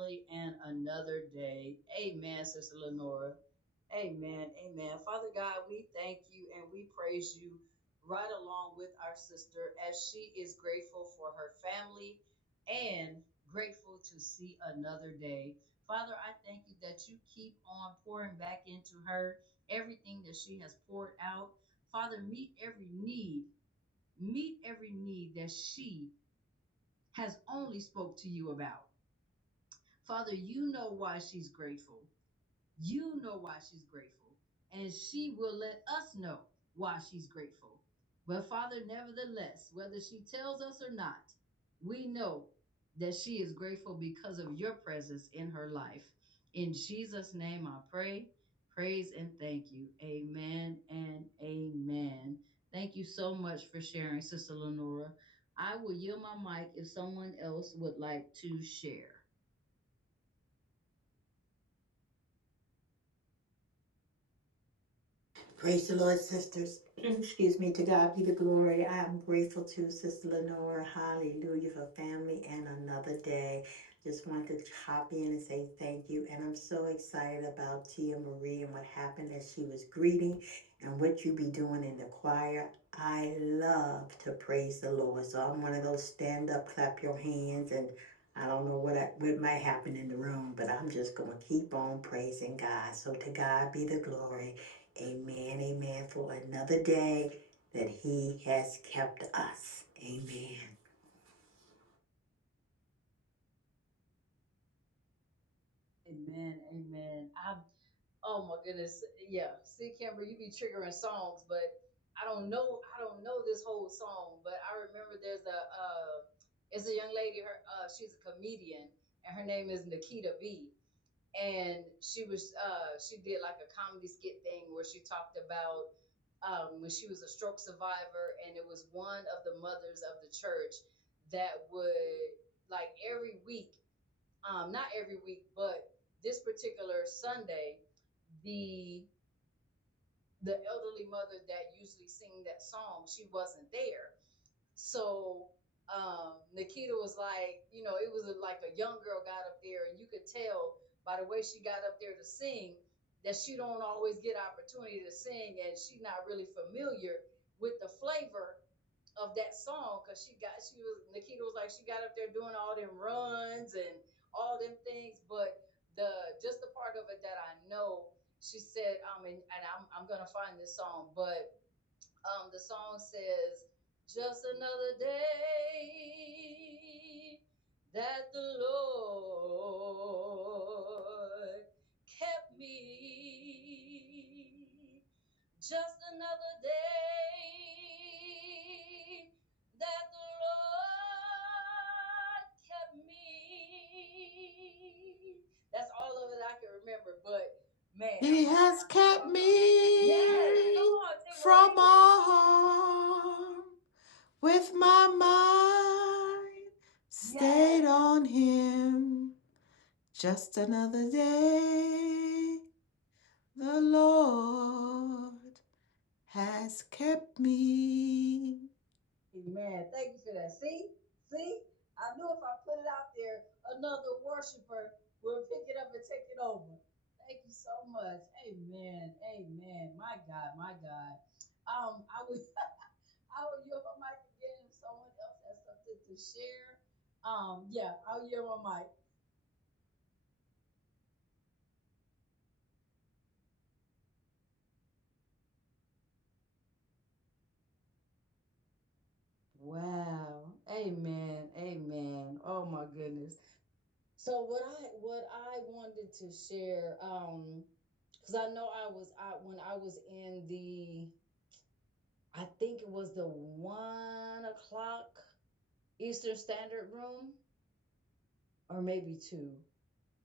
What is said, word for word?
And another day. Amen, Sister Lenora. Amen. Amen. Father God, we thank you and we praise you right along with our sister as she is grateful for her family and grateful to see another day. Father, I thank you that you keep on pouring back into her everything that she has poured out. Father, meet every need. Meet every need that she has only spoke to you about. Father, you know why she's grateful. You know why she's grateful. And she will let us know why she's grateful. But Father, nevertheless, whether she tells us or not, we know that she is grateful because of your presence in her life. In Jesus' name I pray, praise, and thank you. Amen and amen. Thank you so much for sharing, Sister Lenora. I will yield my mic if someone else would like to share. Praise the Lord, sisters. Excuse me. To God be the glory. I am grateful to Sister Lenora. Hallelujah for family and another day. Just wanted to hop in and say thank you. And I'm so excited about Tia Marie and what happened as she was greeting and what you be doing in the choir. I love to praise the Lord. So I'm one of those stand up, clap your hands, and I don't know what, I, what might happen in the room, but I'm just going to keep on praising God. So to God be the glory. Amen, amen, for another day that he has kept us. Amen. Amen, amen. I'm, oh my goodness. Yeah, see, Kimber, you be triggering songs, but I don't know, I don't know this whole song, but I remember there's a, uh, it's a young lady, her, uh, she's a comedian, and her name is Nikita B. And she was, uh, she did like a comedy skit thing where she talked about um, when she was a stroke survivor, and it was one of the mothers of the church that would, like every week, um, not every week, but this particular Sunday, the the elderly mother that usually sing that song, she wasn't there. So um, Nikita was like, you know, it was a, like a young girl got up there, and you could tell by the way she got up there to sing that she don't always get opportunity to sing, and she's not really familiar with the flavor of that song, because she got she was Nikita was like she got up there doing all them runs and all them things, but the just the part of it that I know, she said, um, and, and I'm I'm gonna find this song, but um, the song says, just another day that the Lord kept me, just another day that the Lord kept me. That's all of it I can remember, but man, he has kept me yes, on, from all harm, with my mind stayed yes. on him. Just another day the Lord has kept me. Amen. Thank you for that. See? See? I knew if I put it out there, another worshiper will pick it up and take it over. Thank you so much. Amen. Amen. My God, my God. Um, I would I will yield my mic again if someone else has something to share. Um, yeah, I'll yield my mic. Wow. Amen. Amen. Oh my goodness. So what I what I wanted to share, um, because I know I was I when I was in the I think it was the one o'clock Eastern Standard Room, or maybe two.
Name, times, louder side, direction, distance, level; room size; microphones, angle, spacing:
voice 1, 0.0-3.4 3.9-7.6 8.0-12.1 12.7-15.5 15.9-19.3 19.7-21.5 21.9-23.4 24.2-26.1 27.1-28.8 30.1-32.1 32.8-34.3 34.7-36.4 36.7-37.8 38.3-41.2 41.8-42.4 42.9-48.3 48.8-52.4 52.7-59.1 106.1-107.6 108.2-111.7 112.1-116.2 116.7-118.9 119.2-120.7 121.3-125.8 126.4-130.8 131.3-132.4 132.7-133.7 134.4-135.8 136.2-137.8 138.3-139.1 140.4-144.1 144.8-145.4 145.9-150.7 151.1-152.8 153.2-157.2 157.6-158.5 159.2-164.0 164.3-165.5 166.0-168.1 168.4-171.4 172.2-173.6 174.1-177.4 177.9-181.6 182.1-185.0 185.6-189.3 189.7-195.4 195.7-197.5 197.9-198.9 199.1-199.3 200.0-201.8 207.2-207.8 219.3-220.9 221.3-221.6 222.0-224.9 225.2-226.8 227.2-231.2 231.7-232.9 233.3-236.8 237.2-238.9 249.6-253.6 254.2-257.6 258.2-261.1 261.5-261.6 262.3-265.3 266.0-267.3 268.7-269.6, right 1 dB, 25° right, 0.6 m, -42 dB
voice 2, 65.3-97.4 97.7-100.7, right 2 dB, 85° right, 1.3 m, -35 dB
voice 3, 198.2-200.9 201.4-203.7 204.4-206.7 207.2-209.3 210.2-212.6 213.6-215.5 216.3-218.7, left 5 dB, 55° left, 0.4 m, -26 dB
3.9 x 3.7 x 2.6 m
head